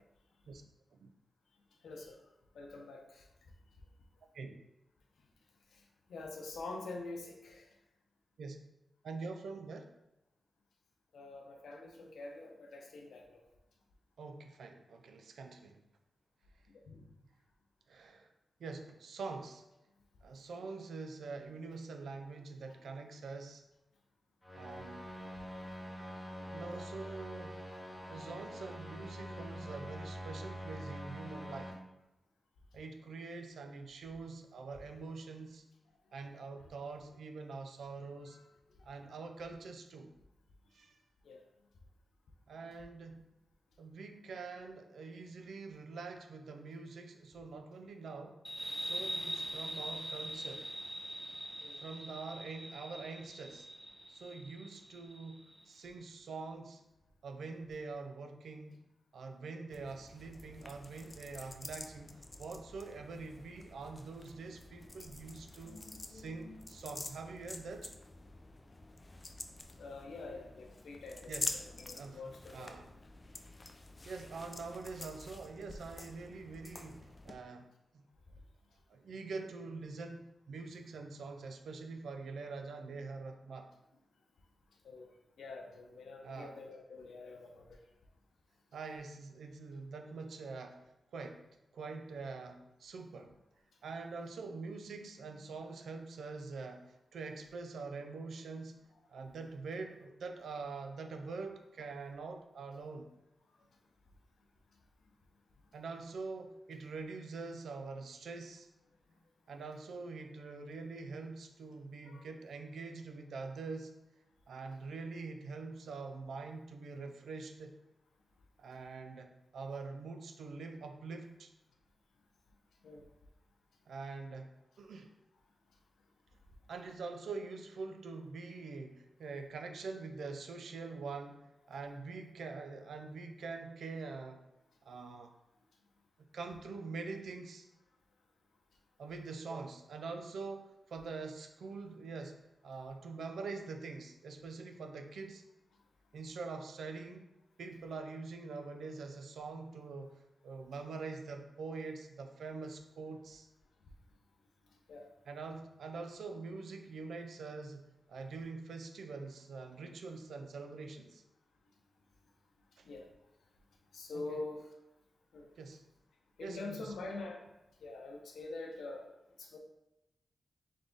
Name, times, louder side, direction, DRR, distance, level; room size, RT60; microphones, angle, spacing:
voice 1, 1.8-2.2 2.5-3.2 5.7-5.8 6.1-7.7 11.1-13.4 16.9-17.1 20.5-20.6 38.3-38.4 38.7-38.8 41.2-41.4 51.6-51.8 65.6-66.6 69.8-72.7 84.8-85.1 85.4-87.8 112.0-112.3 122.8-123.0 139.5-139.6 154.9-155.1 162.8-163.1 163.9-164.7 165.3-165.5 166.4-167.5 167.8-169.1 169.4-169.6, left 3 dB, 85° left, 2 dB, 0.7 m, -46 dB
voice 2, 9.0-9.9 14.2-15.8 17.9-18.3 18.6-19.6 20.2-23.6 24.5-25.0 26.5-27.6 28.1-31.8 32.7-35.6 36.1-38.4 38.8-40.1 40.7-40.9 42.5-43.2 43.8-48.4 48.8-50.7 51.8-53.7 54.1-56.8 57.2-58.8 59.1-65.8 66.1-67.9 71.3-71.5 71.9-72.9 74.0-77.7 77.9-78.0 78.9-83.7 86.2-86.6 88.7-90.8 91.1-91.4 91.7-93.3 93.8-96.8 97.1-98.8 99.1-103.1 105.7-108.7 109.5-113.9 114.5-117.8 118.6-121.5 123.9-125.1 126.7-134.5 134.8-135.3 136.3-137.7 139.0-142.4 142.6-145.4 146.1-147.3 147.6-153.5 155.3-161.2 162.8-162.9 164.1-164.4 165.6-165.8 166.4-166.9, right 4 dB, 85° right, 5 dB, 0.4 m, -45 dB
sound 1, 24.4-31.7, equal, 10° left, 1.6 m, -45 dB
sound 2, 48.4-55.6, equal, 5° right, 0.6 m, -42 dB
sound 3, 59.7-77.3, left 2 dB, 35° left, 0.4 m, -47 dB
3.5 x 3.4 x 3.9 m, 0.92 s
cardioid pair, 55°, 0 cm